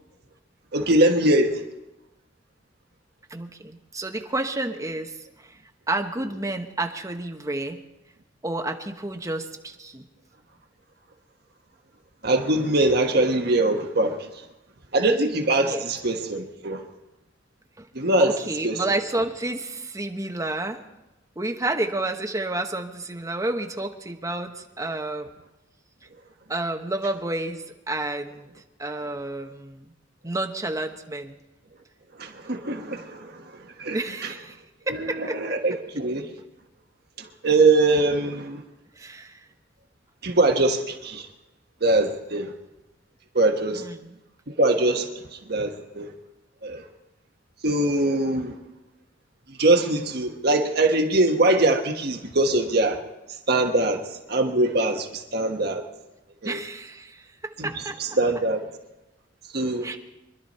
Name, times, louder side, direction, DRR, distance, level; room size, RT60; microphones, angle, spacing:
voice 1, 0.7-1.6 12.2-14.3 14.9-16.9 17.9-18.3 18.6-18.8 32.2-33.4 33.8-34.3 34.9-36.2 37.4-38.6 40.2-41.3 41.8-42.5 43.3-43.8 44.6-46.1 46.6-46.8 47.6-48.6 49.6-53.0 53.5-54.0 54.3-55.8 56.4-56.6 57.6-57.7 58.2-58.6 59.5-59.9, right 2 dB, 55° right, 4 dB, 1.3 m, -22 dB
voice 2, 3.3-5.5 5.9-7.8 8.4-10.0 15.6-15.8 17.8-17.9 18.2-20.8 21.4-25.4 26.5-28.5 28.8-29.9 30.2-31.4 33.9-34.6 34.9-35.6 39.0-39.4 43.7-44.2 56.4-57.3 57.6-58.0 59.8-60.0, right 2 dB, 15° right, 4 dB, 1.1 m, -30 dB
24.5 x 11.5 x 4.3 m, 0.98 s
head